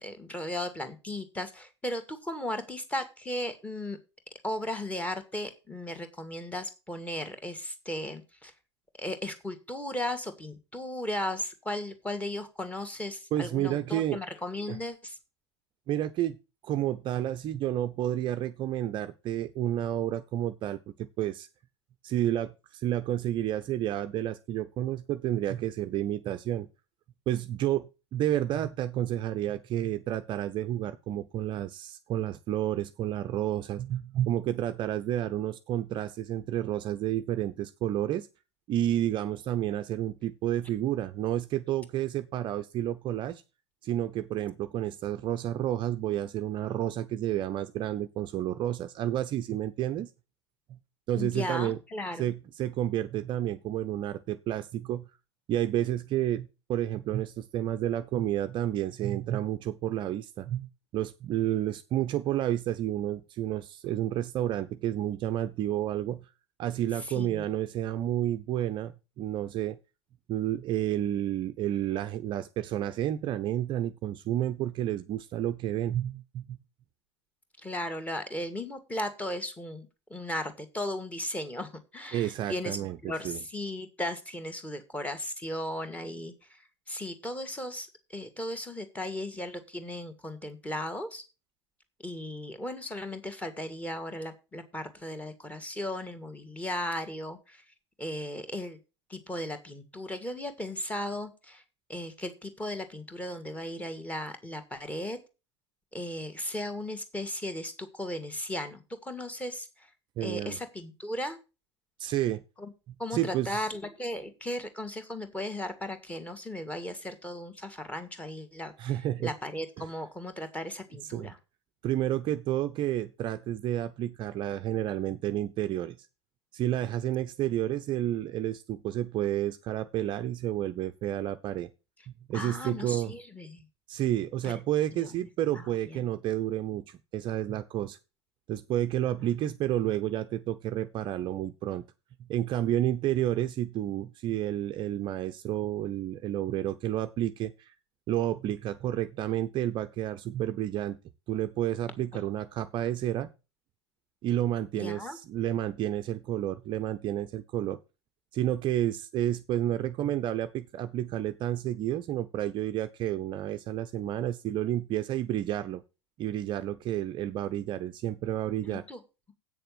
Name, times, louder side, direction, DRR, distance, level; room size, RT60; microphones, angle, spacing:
voice 1, 0.0-4.0 4.4-8.5 9.0-15.2 51.2-52.3 67.0-67.5 77.6-91.2 92.0-97.6 98.0-98.8 99.1-101.6 101.9-105.2 105.9-109.9 110.2-111.4 112.6-112.7 113.0-118.9 119.2-121.4 132.3-133.7 134.4-134.5 134.9-135.1 135.5-136.0 139.2-139.3 154.8-155.2 168.6-169.0, left 1 dB, 10° left, 8 dB, 2.1 m, -36 dB
voice 2, 13.3-14.2 14.7-14.8 15.9-16.4 16.6-21.5 22.0-26.7 27.3-38.3 38.7-43.4 43.8-50.1 51.1-51.8 52.2-55.1 55.5-66.3 66.6-69.8 70.3-76.6 82.1-83.0 83.2-83.4 110.2-110.6 112.0-112.4 113.1-113.6 118.8-119.3 119.8-119.9 121.1-121.3 121.8-126.0 126.5-131.7 132.3-133.1 133.9-138.0 138.5-141.8 142.3-147.7 148.1-151.0 151.3-153.3 154.2-157.8 158.3-165.8 166.2-168.8, right 12 dB, 35° right, 10 dB, 0.7 m, -30 dB
8.5 x 6.7 x 7.4 m, 0.29 s
figure-of-eight pair, 85°, 14 cm